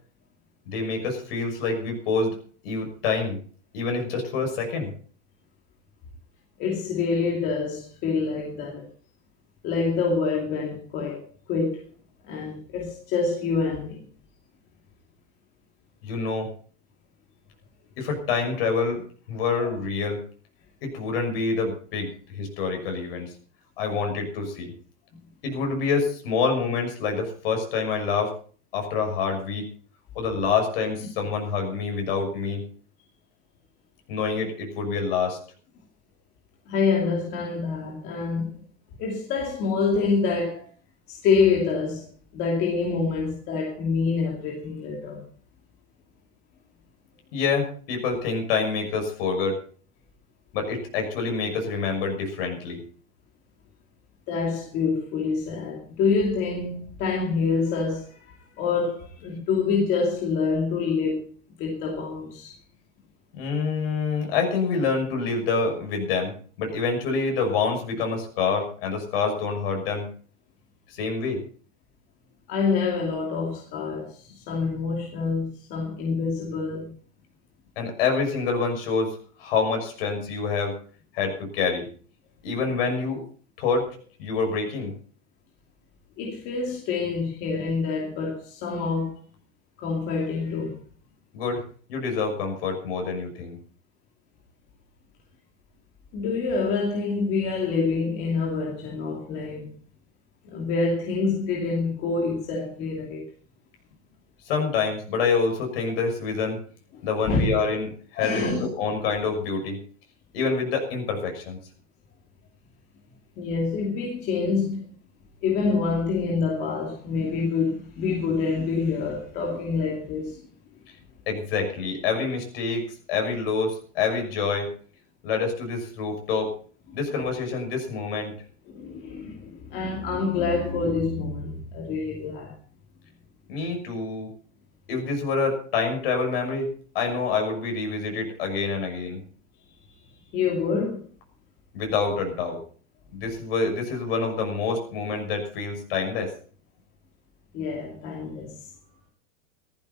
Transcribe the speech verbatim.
They make us feels like we paused you time, even if just for a second. It really does feel like that. Like the world went quite quit and it's just you and me. You know, if a time travel were real, it wouldn't be the big historical events I wanted to see. It would be a small moments like the first time I laughed after a hard week, or the last time someone hugged me without me knowing it. It would be a last. I understand that, and it's the small thing that stay with us, the teeny moments that mean everything later. Yeah, people think time makes us forget, but it actually makes us remember differently. That's beautifully said. Do you think time heals us, or do we just learn to live with the bounds? Mm, I think we learn to live the with them, but eventually the wounds become a scar, and the scars don't hurt them same way. I have a lot of scars, some emotional, some invisible. And every single one shows how much strength you have had to carry, even when you thought you were breaking. It feels strange hearing that, but somehow comforting too. Good, you deserve comfort more than you think. Do you ever think we are living in a version of life where things didn't go exactly right? Sometimes, but I also think this vision, the one we are in, has its own kind of beauty, even with the imperfections. Yes, if we changed even one thing in the past, maybe we, we wouldn't be here talking like this. Exactly. Every mistakes, every loss, every joy led us to this rooftop, this conversation, this moment. And I'm glad for this moment, really glad. Me too. If this were a time travel memory, I know I would be revisited again and again, You would? without a doubt. This wa- this is one of the most moments that feels timeless. Yeah, timeless.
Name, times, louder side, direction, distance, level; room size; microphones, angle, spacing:
voice 1, 0.7-2.3 2.6-3.4 3.7-4.9 16.0-16.5 18.0-20.2 20.8-23.3 23.8-24.7 25.4-28.3 28.7-29.7 30.1-32.6 34.1-35.4 47.3-49.6 50.5-52.8 63.4-70.1 70.9-71.4 77.8-80.8 81.1-81.9 82.4-83.2 83.6-83.9 84.2-84.9 91.3-91.6 91.9-93.6 104.5-106.6 107.0-109.8 110.3-111.6 121.3-124.7 125.2-126.5 126.9-128.3 133.5-134.3 134.9-136.7 136.9-139.2 141.7-142.6 143.1-146.3, left 4 dB, 50° left, 6.3 m, -27 dB
voice 2, 6.6-8.9 9.6-11.9 12.2-14.1 19.6-19.7 36.7-38.6 39.0-40.6 41.1-42.1 42.3-45.2 54.3-61.3 61.6-62.5 72.5-76.9 86.2-89.1 89.8-90.8 96.1-99.7 100.4-103.2 106.9-107.5 108.2-108.6 113.4-114.8 115.4-120.4 128.7-132.5 139.9-141.0 147.5-148.5, left 4 dB, 25° left, 2.7 m, -26 dB
16.5 x 14.5 x 4.2 m
supercardioid pair, 180°, 36 cm